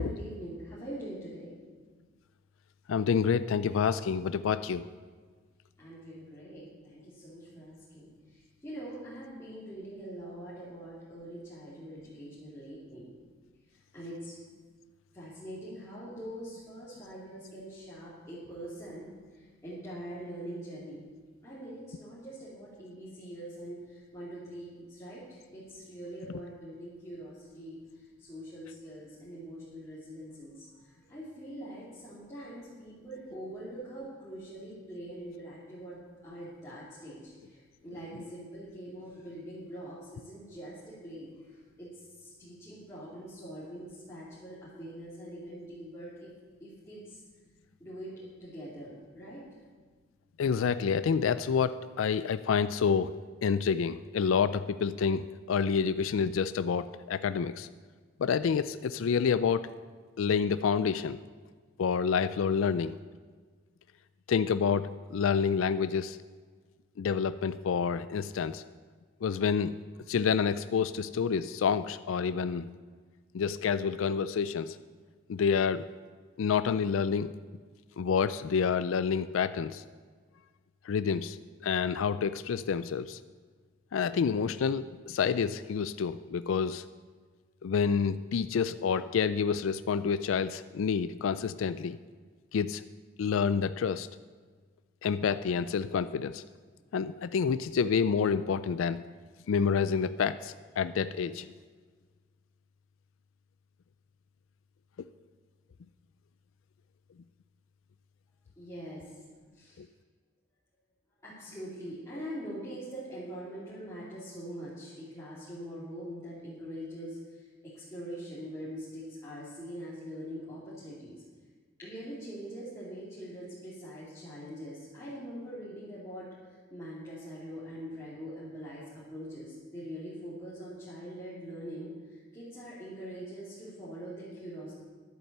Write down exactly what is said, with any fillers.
Good evening. How are you doing today? I'm doing great. Thank you for asking. What about you? I'm doing great. Thank you so much for asking. You know, I have been reading a lot about early childhood education lately, and it's fascinating how those first five years can shape a person entire learning journey. I mean, it's not just about A B Cs and one, two, threes, right? It's really about building curiosity, social skills, and emotional resilience. I feel like sometimes people overlook how crucially play and interactive are, are at that stage. Like a simple game of building blocks isn't just a play, it's teaching problem solving, spatial awareness, and even teamwork if, if kids do it together, right? Exactly. I think that's what I, I find so intriguing. A lot of people think early education is just about academics, but I think it's it's really about laying the foundation for lifelong learning. Think about learning languages development, for instance, was when children are exposed to stories, songs, or even just casual conversations. They are not only learning words, they are learning patterns, rhythms, and how to express themselves. And I think emotional side is huge too, because when teachers or caregivers respond to a child's need consistently, kids learn the trust, empathy, and self-confidence. And I think which is a way more important than memorizing the facts at that age. Yes, absolutely. And I've noticed that environmental matters so much. A classroom or home that encourages exploration where mistakes are seen as learning opportunities really changes the way children perceive challenges. I remember reading about Montessori and Drago Embelli's approaches. They really focus on child-led learning. Kids are encouraged to follow their curiosity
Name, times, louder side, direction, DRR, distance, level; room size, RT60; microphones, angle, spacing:
voice 1, 0.0-1.5 5.8-13.1 13.9-14.3 15.1-21.0 21.4-27.8 28.2-41.9 42.2-46.3 46.6-47.2 47.8-48.1 48.4-49.4 108.6-109.0 109.5-109.8 111.2-121.2 121.8-134.7, equal, 15° left, -11 dB, 2.9 m, -43 dB
voice 2, 2.9-4.9 50.4-53.1 53.4-57.7 58.2-59.7 60.2-61.2 61.8-62.9 64.3-66.2 67.0-68.6 69.2-69.7 70.1-72.7 73.3-74.8 75.3-75.8 76.4-77.3 78.0-79.8 80.9-83.2 83.9-86.8 87.6-92.0 92.5-92.8 93.2-94.1 95.0-96.4 96.9-99.0 99.5-101.5 109.8-109.9, left 6 dB, 85° left, 13 dB, 0.4 m, -28 dB
11.0 x 8.7 x 6.7 m, 1.5 s
head